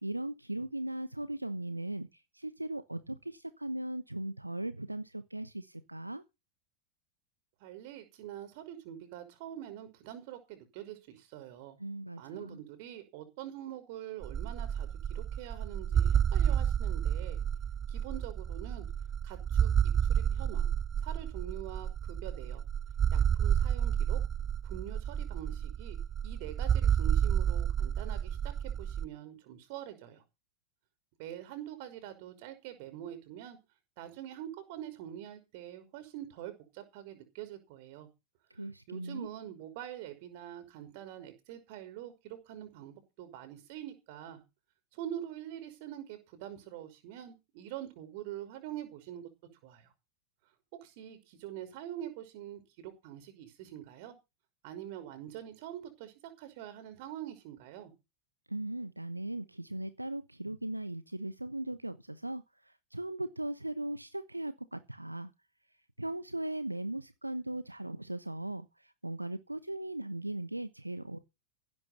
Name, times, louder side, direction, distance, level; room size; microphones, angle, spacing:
voice 1, 0.0-6.2 11.8-12.6 38.5-39.3 58.5-65.3 66.0-71.2, right 1 dB, 85° right, 1.0 m, -38 dB
voice 2, 7.6-11.8 12.2-17.4 17.9-18.9 19.2-19.7 20.0-20.7 21.0-22.6 23.1-24.2 24.6-26.0 26.2-30.2 31.2-33.6 34.0-38.1 38.9-44.4 44.9-49.3 49.6-49.9 50.8-54.1 54.6-57.9, right 11 dB, 50° right, 5.6 m, -45 dB
sound 1, 14.2-29.1, right 9 dB, 25° right, 0.7 m, -30 dB
16.0 x 12.0 x 4.4 m
figure-of-eight pair, 90°, 0 cm